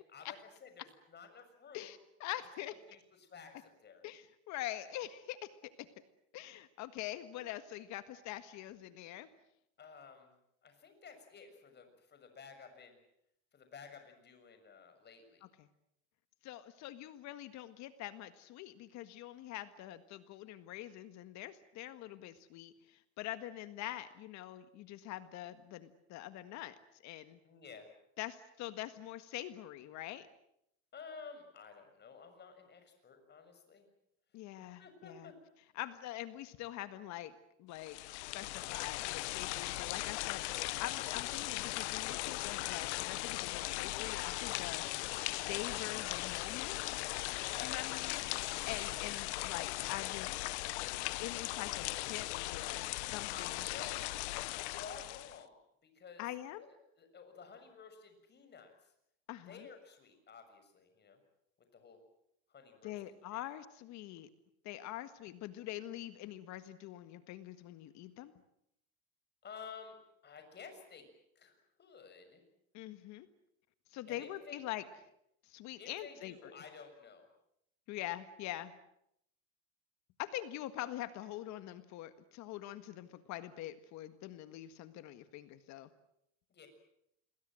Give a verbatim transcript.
Like I said, there's not enough room to put useless facts up there. Right. Okay, what else? So you got pistachios in there. Um, I think that's it for the for the bag I've been for the bag I've been doing uh, lately. Okay. So so you really don't get that much sweet because you only have the the golden raisins and they're they're a little bit sweet. But other than that, you know, you just have the the the other nuts and Yeah. that's so that's more savory, right? Um, I don't know. I'm not an expert, honestly. Yeah, yeah. I'm s- and we still haven't like like specified what savory, but like I said, I'm I'm thinking because when you think of like when I think of the word savory, I think of savor the moment. You know what I mean? And and like I just any type of chips or something. Wrong because I am? the, the honey roasted peanuts, Uh-huh. they are sweet, obviously, you know, with the whole honey They roasting thing. are sweet. They are sweet, but do they leave any residue on your fingers when you eat them? Um, I guess they could, Mhm. So they and if would be they like sweet if and they do, I savory. don't know. Yeah, yeah. I think you would probably have to hold on them for to hold on to them for quite a bit for them to leave something on your fingers though. Yeah,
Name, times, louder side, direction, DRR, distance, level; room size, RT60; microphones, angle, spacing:
voice 1, 0.1-1.9 2.9-4.0 9.8-10.3 10.6-13.0 13.5-15.4 27.4-27.9 30.9-33.8 34.8-35.3 47.3-47.9 53.3-54.1 54.6-55.6 55.8-56.2 56.6-58.9 59.5-61.2 61.7-62.0 62.5-63.0 63.3-63.4 69.4-70.0 70.2-71.1 71.3-72.4 74.1-74.6 75.8-77.3 86.5-86.7, left 5 dB, 30° left, 7 dB, 6.9 m, -53 dB
voice 2, 1.7-2.7 4.0-5.5 5.8-5.9 6.3-9.3 15.6-15.7 16.4-26.7 27.0-27.4 28.2-30.3 34.3-35.3 35.7-37.3 37.6-46.8 47.6-50.4 51.1-53.6 56.2-56.7 59.3-59.7 62.8-64.3 64.6-68.3 72.7-73.3 73.9-74.8 75.5-76.5 77.9-78.7 80.2-85.9, left 14 dB, 55° left, 12 dB, 1.7 m, -44 dB
je waterdrips, 37.8-55.4, left 19 dB, 80° left, 1.1 m, -38 dB
28.0 x 21.5 x 7.8 m, 0.76 s
supercardioid pair, 115°, 33 cm